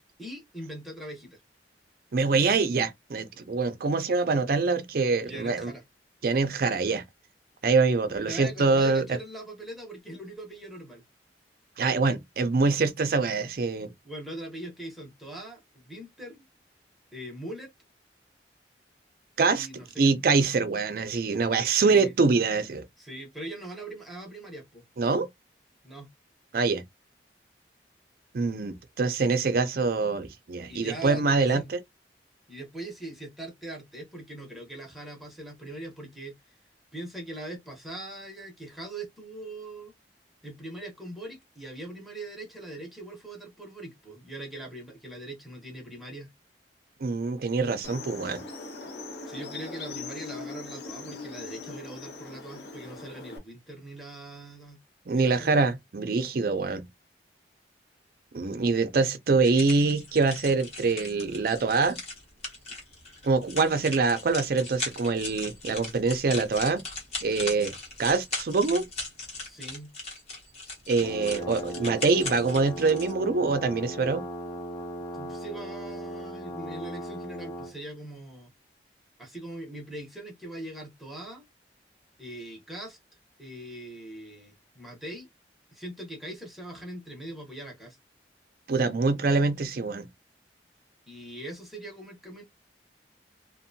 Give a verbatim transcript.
Y inventé otra abejita. Me weía y ya. Bueno, ¿cómo se llama para anotarla? Porque. Janet Jara. Janet Jara, ya. Ahí va mi voto. Lo siento. No voy a echar en la papeleta porque es el único apellido normal. Ah, bueno, es muy cierto esa weá, sí. Bueno, los otros apellidos que hay son Toa, Winter, eh, Mullet. Cast y, no sé. Y Kaiser, weón, así, una weá súper estúpida. Así. Sí, pero ellos no van a, prim a primarias, po. ¿No? No. Ah, ya. Yeah. Mm, entonces, en ese caso, ya. Yeah. Y, y ya, después, más adelante. Y después, si, si está arte arte, es porque no creo que la Jara pase las primarias, porque piensa que la vez pasada, que Jado estuvo en primarias con Boric y había primaria de derecha, la derecha igual fue a votar por Boric, po. Y ahora que la, que la derecha no tiene primaria. Mm, tenías razón, pues, weón. Sí, yo creo que la primaria la va a ganar la Toa porque la derecha va a ir a votar por la Toa porque no salga ni el Winter ni la... Ni la Jara. Brígido, weón. Y entonces tú veís qué va a ser entre el, la Toa. Como, ¿cuál va a ser la, cuál va a ser entonces como el, la competencia de la Toa? Eh, Cast, supongo. Sí. Eh, o, ¿Matei va como dentro del mismo grupo o también es separado? Sí, va en la elección general, pues sería como... Así como mi, mi predicción es que va a llegar Toa, eh, Cast, eh, Matei. Siento que Kaiser se va a bajar entre medio para apoyar a Cast. Puta, muy probablemente sí, weón. Y eso sería como el camino.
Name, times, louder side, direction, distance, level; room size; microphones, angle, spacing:
voice 1, 0.2-1.4 5.2-5.8 8.3-11.0 14.0-16.4 17.1-17.7 19.5-20.1 21.7-22.1 23.0-24.8 25.8-26.1 30.7-31.6 32.5-36.3 36.9-39.9 40.4-46.3 49.3-54.8 55.1-55.5 69.4-69.9 75.1-78.5 79.2-81.5 82.2-83.0 83.4-85.3 85.7-88.0 91.1-92.4, right 1 dB, ahead, 0.8 m, -41 dB
voice 2, 2.1-5.7 6.2-7.0 7.6-9.0 11.8-13.9 19.4-19.7 20.0-22.8 25.0-25.3 26.5-26.8 28.3-31.8 47.0-48.4 55.1-56.9 58.3-62.0 63.2-66.8 67.2-67.7 68.0-68.9 70.9-74.2 88.7-90.1, right 4 dB, 55° right, 0.4 m, -25 dB
sound 1, 47.8-53.4, left 3 dB, 70° left, 0.6 m, -40 dB
sound 2, 59.4-73.1, left 3 dB, 35° left, 0.9 m, -39 dB
sound 3, 71.0-77.8, equal, 20° left, 0.4 m, -38 dB
2.6 x 2.1 x 2.6 m
head